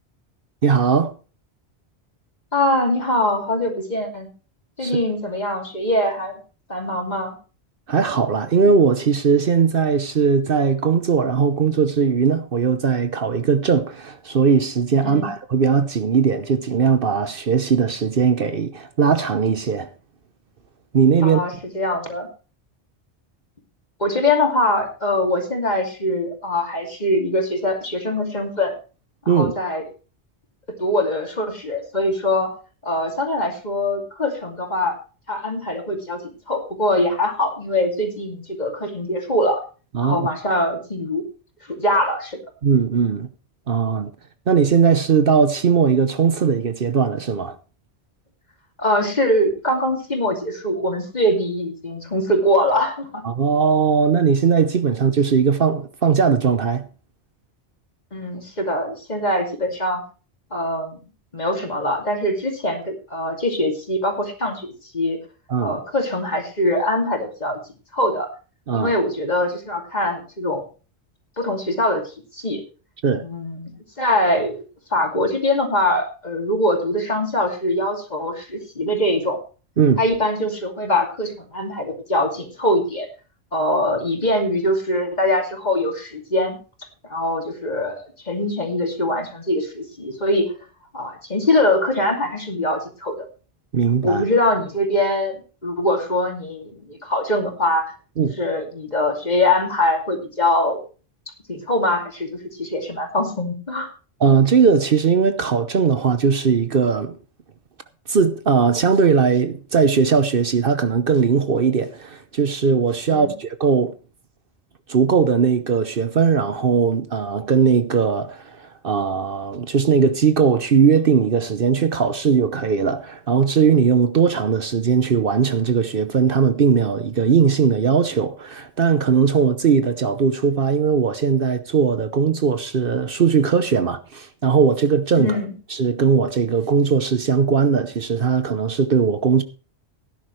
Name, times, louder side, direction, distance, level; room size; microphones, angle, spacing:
voice 1, 0.6-1.1 4.8-5.0 7.9-19.9 20.9-21.4 29.3-29.5 39.9-40.3 42.6-43.3 43.7-44.1 44.5-47.6 53.2-56.8 65.5-65.8 68.7-68.9 73.0-73.2 79.8-80.0 93.7-94.2 98.2-98.3 104.2-107.2 108.1-113.9 114.9-135.4 135.7-139.4, right 6 dB, 55° right, 1.0 m, -19 dB
voice 2, 2.5-4.3 4.8-6.3 6.7-7.4 15.0-15.3 21.2-22.3 24.0-28.7 29.2-29.8 30.8-32.6 32.8-35.0 35.3-36.2 36.5-39.6 40.0-41.2 41.7-42.4 48.8-53.3 58.1-60.0 60.5-61.0 61.3-64.7 64.9-65.2 65.6-67.6 67.9-68.3 68.7-70.6 71.4-72.0 72.3-72.6 73.1-74.6 74.9-79.4 80.0-83.1 83.5-86.6 87.0-90.5 90.9-93.2 94.0-97.9 98.4-100.8 101.5-103.9 113.1-113.3 135.1-135.5, left 1 dB, 40° left, 2.8 m, -22 dB
17.0 x 10.5 x 3.2 m
omnidirectional pair, 1.1 m